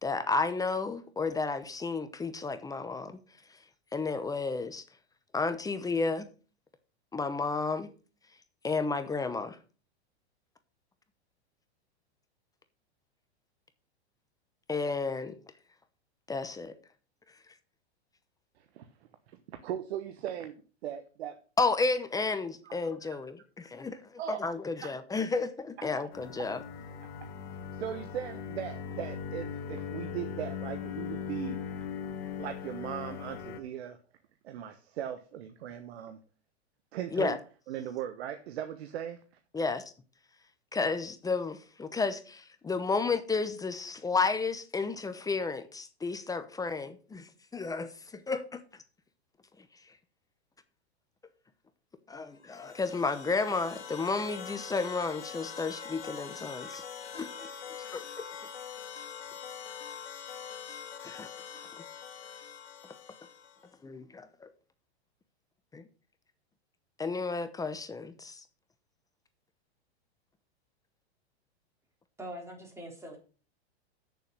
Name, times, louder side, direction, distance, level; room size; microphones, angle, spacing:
voice 1, 0.0-3.1 3.9-4.8 5.3-6.3 7.1-7.9 8.6-9.6 14.7-15.3 16.3-16.7 21.6-26.6 37.1-37.4 39.5-39.8 40.7-48.6 52.1-56.8 57.1-57.5 57.8-58.0 61.0-61.3 63.8-64.5 65.7-65.8 67.0-68.4, left 4 dB, 10° left, 0.9 m, -32 dB
voice 2, 18.6-18.9 19.5-20.6 20.8-21.4 22.6-22.7 24.2-24.4 24.8-24.9 25.8-25.9 27.7-31.6 32.4-34.0 34.4-36.2 36.9-37.4 37.7-39.2 39.7-39.8, right 10 dB, 70° right, 1.3 m, -38 dB
sound 1, 26.1-33.6, left 7 dB, 60° left, 2.1 m, -39 dB
sound 2, 52.5-63.7, left 7 dB, 80° left, 2.2 m, -44 dB
voice 3, 72.2-73.2, right 1 dB, 10° right, 3.6 m, -43 dB
8.0 x 7.0 x 6.5 m
hypercardioid pair, 125°, 33 cm